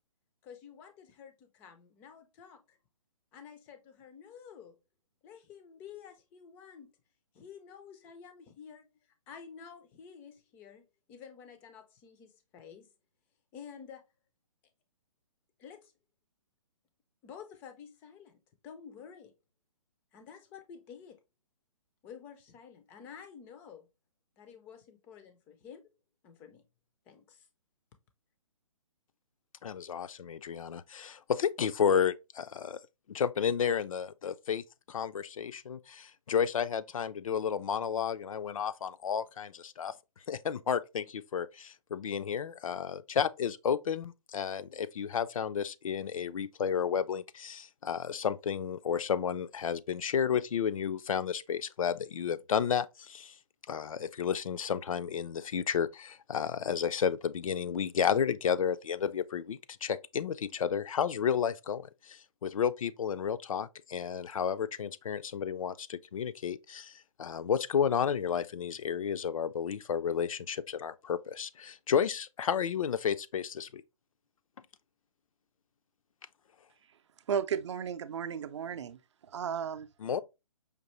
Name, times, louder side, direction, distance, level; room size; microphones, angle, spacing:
voice 1, 0.4-2.8 3.3-4.8 5.2-6.9 7.3-8.9 9.3-10.8 11.1-12.9 13.5-14.0 15.6-15.9 17.2-19.3 20.1-21.2 22.0-23.9 24.4-25.8 26.2-26.6 27.1-27.5, left 7 dB, 10° left, 0.4 m, -50 dB
voice 2, 29.6-32.8 33.1-39.9 40.3-53.4 53.7-73.8 80.0-80.2, left 7 dB, 75° left, 0.5 m, -32 dB
voice 3, 77.3-79.0 79.3-79.9, right 7 dB, 55° right, 0.5 m, -34 dB
5.2 x 2.6 x 3.0 m
hypercardioid pair, 155°, 18 cm